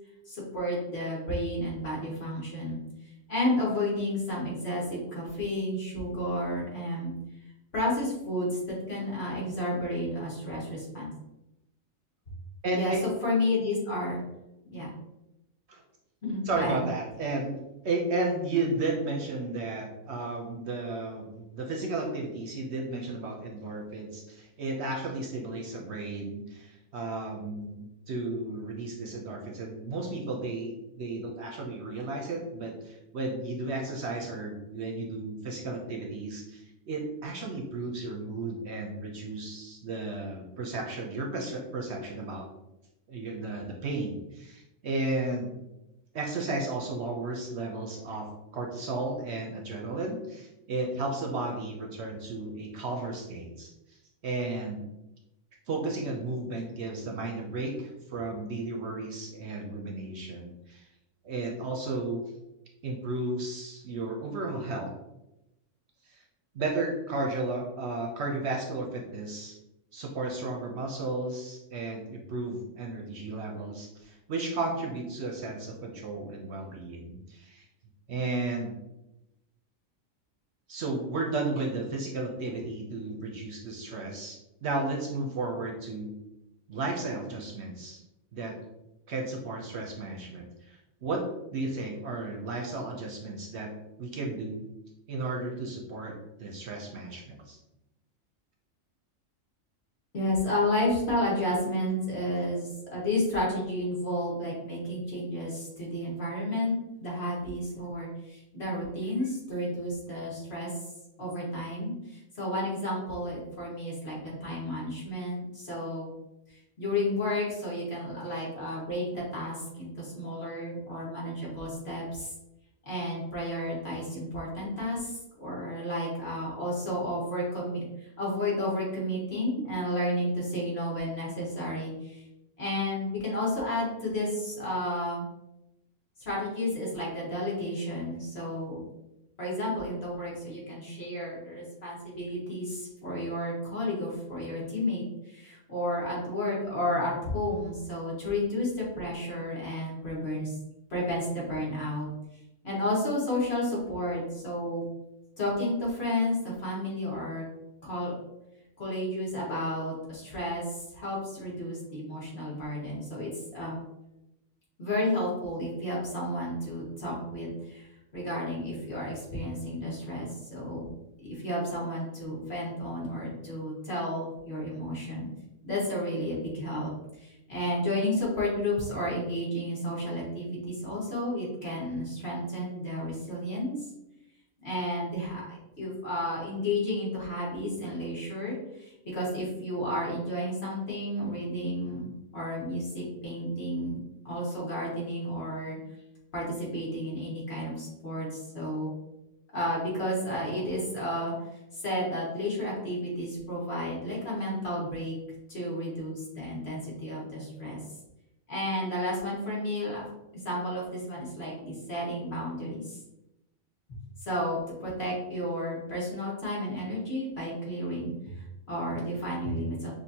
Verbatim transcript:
support the brain and body function. And avoiding some excessive caffeine, sugar, and processed foods that can uh, exacerbate a stress response. And Yeah, so for me, these are, yeah. Mhm. Go Sorry about ahead. that. And a- and you did mention that um the the physical activities you did mention about endorphins, it actually stimulates the brain um to release these endorphins. And most people they they don't actually realize it, but when you do exercise or when you do physical activities, it actually improves your mood and reduce the perception your perce- perception about your, the the pain. And exercise also lowers levels of cortisol and adrenaline. It helps the body return to a calmer state. And focusing on movement gives the mind a break from daily worries and rumination. It also improves your overall health. Better cardio, uh, cardiovascular fitness supports stronger muscles and improve energy levels, which contributes to a sense of control and well-being. And so we're done with the physical activity to reduce the stress. Now let's move forward to lifestyle adjustments that can support stress management. What do you think are lifestyle adjustments that we can do in order to support the stress management? Yes, a lifestyle adjustment is uh, this strategy involve like making changes to the environment, the habits, or the routines to reduce the stress over time. So one example uh, for me is like the time management. So during work, so you can uh, like uh, break the task into smaller or manageable steps and prioritize important tasks, or like uh, also over avoid overcommitting and learning to say no when necessary. And we can also add to this uh, strategies is like the delegation. So for example, in the work, so you can share the responsibilities for your colleague or for your teammate, or at work or at home, so to reduce the pressure and prevents prevents the burnout. And also social support, so talking to friends, the family, or call colleagues about stress helps reduce the emotional burden. So it's uh, very helpful if you have someone to talk with regarding if you are experiencing the stress. So if you have someone to vent on or to tell your emotion, that's a really a big help. And joining support groups or engaging in social activities also, it can strengthen the resilience. And the ha- if uh, engaging into hobbies and leisure, because if you are enjoying something, reading or music, painting, also gardening, or participating in any kind of sports, so uh, because uh, it is uh, said that leisure activities provide like a mental break to reduce the intensity of the stress. And the last one for me, uh, example of this one is like the setting boundaries, so to protect your personal time and energy by clearing or defining limits at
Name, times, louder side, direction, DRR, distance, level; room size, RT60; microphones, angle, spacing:
voice 1, 0.3-2.8 3.3-7.1 7.7-11.1 12.7-12.9 13.2-14.2 14.6-14.9 16.2-16.8 100.1-110.7 111.2-116.1 116.5-122.3 122.8-125.1 125.4-132.2 132.6-135.3 136.2-138.8 139.4-150.6 150.9-152.1 152.6-154.8 155.4-157.5 157.8-158.1 158.8-163.8 164.8-170.9 171.2-175.3 175.6-176.9 177.2-183.8 184.6-194.0 194.3-195.8 196.3-198.9 199.5-201.3 201.8-205.2 205.5-207.8 208.5-210.0 210.3-213.0 214.2-219.9, left 1 dB, 50° left, -6 dB, 1.9 m, -32 dB
voice 2, 12.6-13.0 15.7-15.8 16.5-17.6 17.8-42.4 43.1-45.5 46.1-53.7 54.2-54.8 55.7-60.9 61.2-62.2 62.8-64.9 66.1-66.2 66.5-69.6 69.9-77.6 78.1-78.8 80.7-86.2 86.7-88.0 88.3-88.6 89.1-91.2 91.5-93.7 94.0-94.6 95.1-97.6, right 2 dB, 60° right, 1 dB, 0.9 m, -34 dB
6.1 x 2.7 x 2.8 m, 0.90 s
omnidirectional pair, 1.4 m